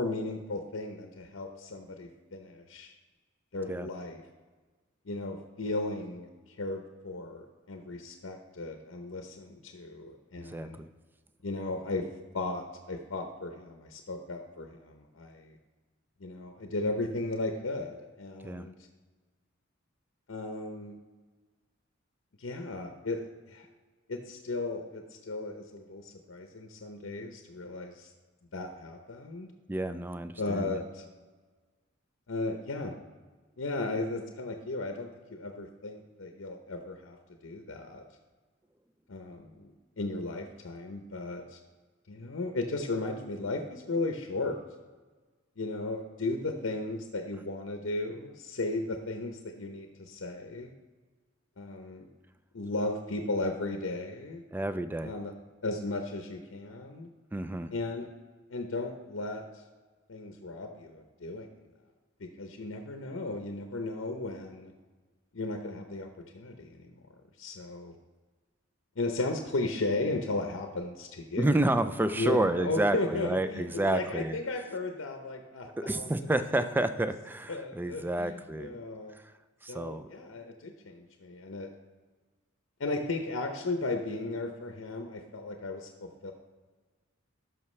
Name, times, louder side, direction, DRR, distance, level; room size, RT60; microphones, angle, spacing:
voice 1, 0.0-2.9 3.5-4.2 5.0-10.8 11.4-12.1 12.3-15.6 16.2-18.7 20.3-21.0 22.4-23.7 24.1-28.1 28.5-29.5 30.4-31.0 32.3-32.9 33.6-37.2 37.4-38.0 39.1-39.7 40.0-41.6 42.1-44.6 45.6-50.7 51.6-52.1 52.5-54.4 55.0-55.3 55.6-57.1 57.7-58.1 58.5-59.4 60.1-61.5 62.2-64.7 65.3-66.1 66.3-66.9 67.4-67.9 69.0-71.5 72.1-76.8 77.5-79.1 79.7-81.7 82.8-86.3, left 2 dB, 80° left, 4 dB, 0.8 m, -35 dB
voice 2, 10.4-10.9 18.4-18.7 29.7-30.8 54.5-55.1 57.3-57.7 71.4-74.4 75.9-78.7 79.6-80.1, right 1 dB, 10° right, 10 dB, 0.4 m, -30 dB
12.5 x 5.8 x 3.2 m, 1.3 s
head